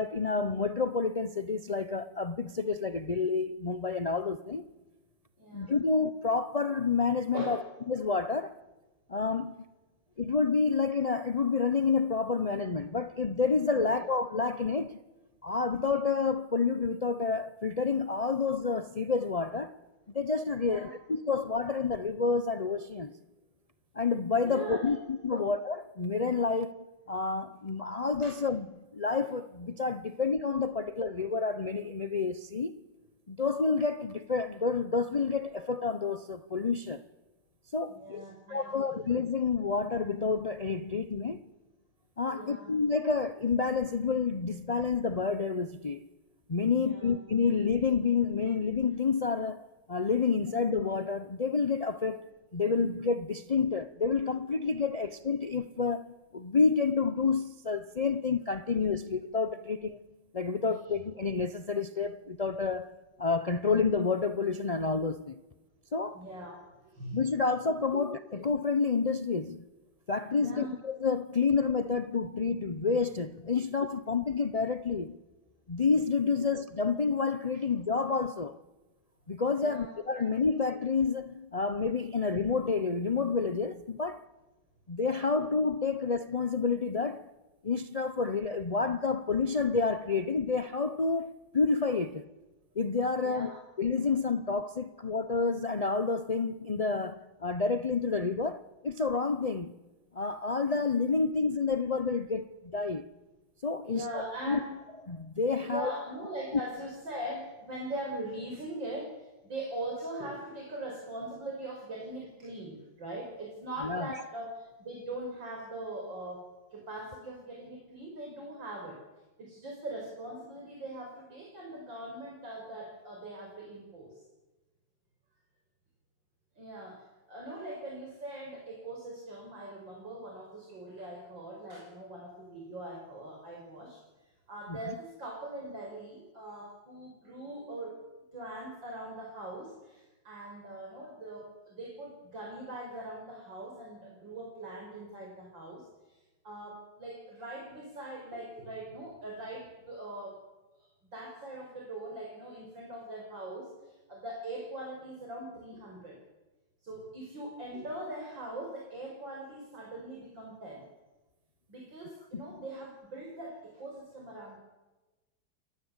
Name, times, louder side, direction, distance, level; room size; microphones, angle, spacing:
voice 1, 0.0-4.7 5.5-8.6 9.1-9.5 10.2-15.0 15.4-19.7 20.1-23.1 23.9-32.8 33.3-37.0 37.7-38.2 38.5-41.4 42.2-46.1 46.5-60.0 60.3-65.4 65.9-66.2 67.1-69.6 70.1-75.2 75.7-78.6 79.3-84.3 84.9-87.3 87.6-92.3 92.8-93.5 93.8-99.7 100.1-103.1 103.6-104.1 104.5-104.6 105.1-105.9 113.8-114.1 134.7-134.9 162.3-162.6, left 4 dB, 40° left, 0.5 m, -29 dB
voice 2, 5.4-5.8 7.3-7.6 13.7-14.0 20.6-20.9 24.4-25.0 28.2-28.3 37.9-39.0 42.3-42.7 46.8-47.1 66.1-66.5 66.8-67.3 67.9-68.0 70.3-70.7 76.3-76.4 79.5-80.2 93.1-93.6 103.8-104.7 105.6-119.0 119.4-124.1 126.6-134.0 134.5-138.0 138.3-145.8 146.4-150.4 150.7-156.2 156.8-160.8 161.7-164.6, right 1 dB, 75° right, 6.9 m, -41 dB
29.0 x 23.5 x 8.2 m
omnidirectional pair, 2.1 m